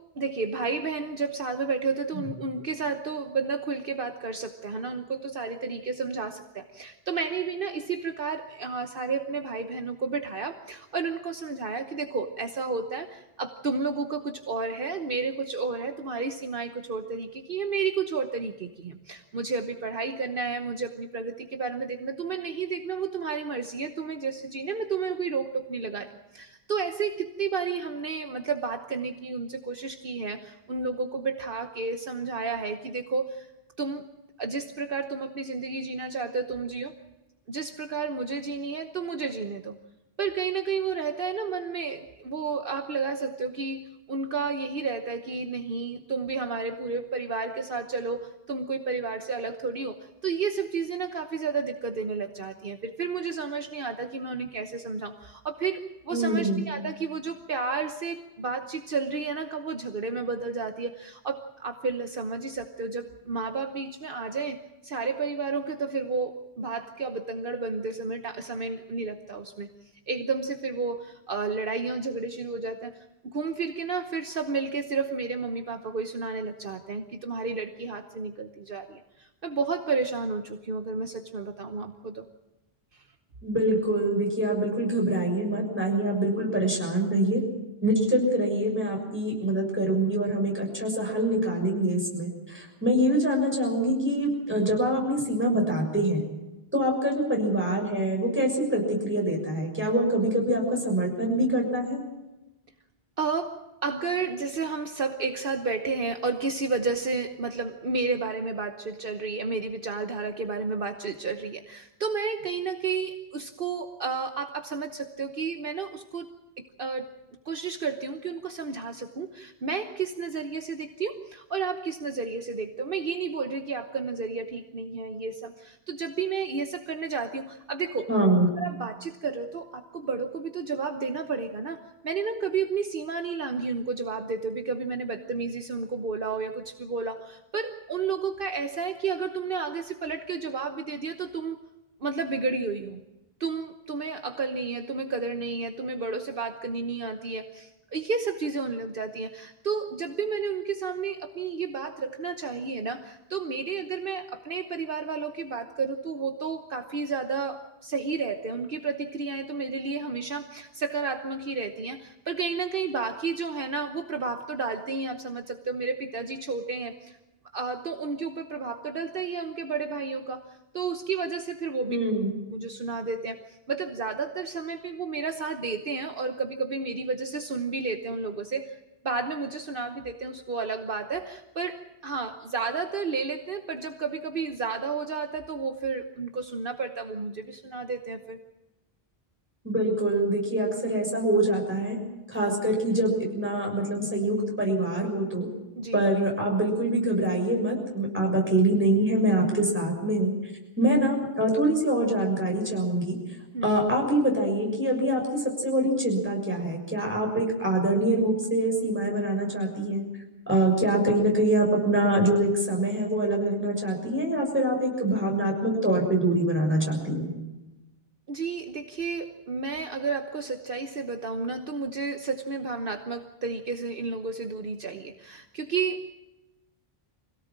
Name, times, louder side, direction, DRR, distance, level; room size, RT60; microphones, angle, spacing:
voice 1, 0.0-33.5 33.8-34.1 34.4-36.9 37.5-39.8 40.2-69.7 70.1-82.3 82.9-83.0 103.2-116.3 116.6-117.1 117.4-128.1 128.6-141.6 142.0-143.0 143.4-167.2 167.5-172.0 172.5-188.4 195.7-196.1 203.5-203.8 218.3-226.1, right 4 dB, 60° right, 6 dB, 1.3 m, -31 dB
voice 2, 56.1-56.7 83.4-87.4 87.8-96.2 96.7-102.0 128.1-128.5 171.9-172.3 189.6-192.0 192.3-195.5 195.9-200.3 200.8-203.2 203.6-210.0 210.5-217.3, right 1 dB, 10° right, 0 dB, 6.5 m, -25 dB
25.0 x 17.5 x 7.5 m, 1.0 s
omnidirectional pair, 1.0 m